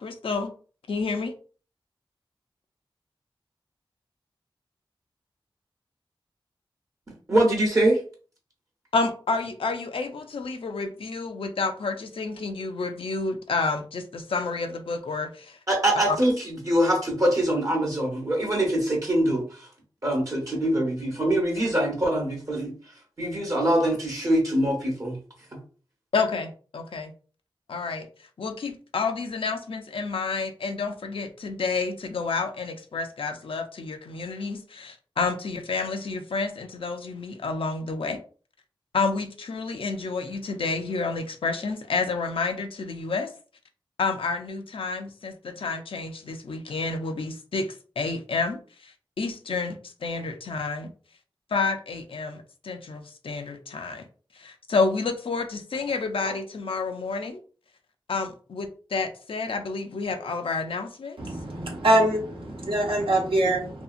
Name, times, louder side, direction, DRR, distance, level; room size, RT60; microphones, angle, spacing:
voice 1, 0.0-0.5 0.9-1.3 8.9-15.6 26.1-27.1 27.7-28.1 28.4-38.2 38.9-43.3 44.0-47.7 48.0-50.9 51.5-54.0 54.4-57.4 58.1-61.2, left 4 dB, 90° left, 5 dB, 0.5 m, -29 dB
voice 2, 7.3-8.0 15.7-19.4 20.0-22.7 23.2-25.2, right 1 dB, 40° right, -2 dB, 0.8 m, -23 dB
voice 3, 61.2-63.8, right 1 dB, 80° right, -1 dB, 0.9 m, -24 dB
2.7 x 2.7 x 2.4 m, 0.39 s
wide cardioid pair, 95°, 9 cm